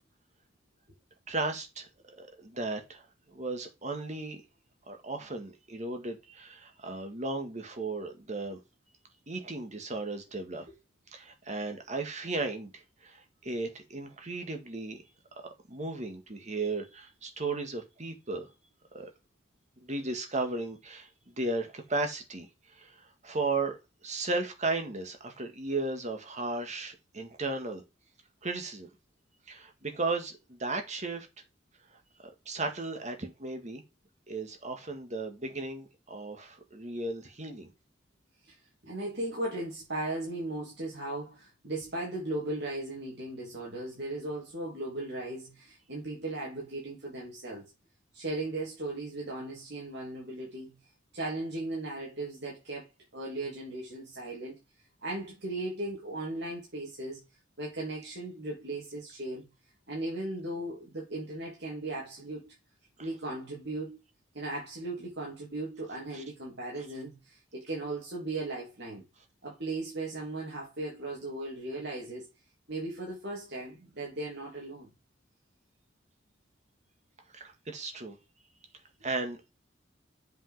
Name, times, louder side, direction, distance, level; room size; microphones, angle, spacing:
voice 1, 1.3-3.1 3.3-4.4 4.9-8.6 9.3-10.7 11.1-15.0 15.7-18.5 18.9-19.1 19.8-23.8 24.0-27.8 28.4-28.9 29.5-31.3 32.2-33.8 34.3-37.7 63.0-63.1 66.1-66.2 77.3-78.2 79.0-79.4, right 3 dB, 40° right, 2.0 m, -35 dB
voice 2, 38.8-47.6 48.1-50.8 51.1-54.6 55.0-57.2 57.6-59.5 59.9-62.5 63.0-64.0 64.3-69.0 69.4-72.3 72.7-74.9, right 2 dB, 60° right, 3.0 m, -37 dB
7.5 x 5.1 x 5.0 m
head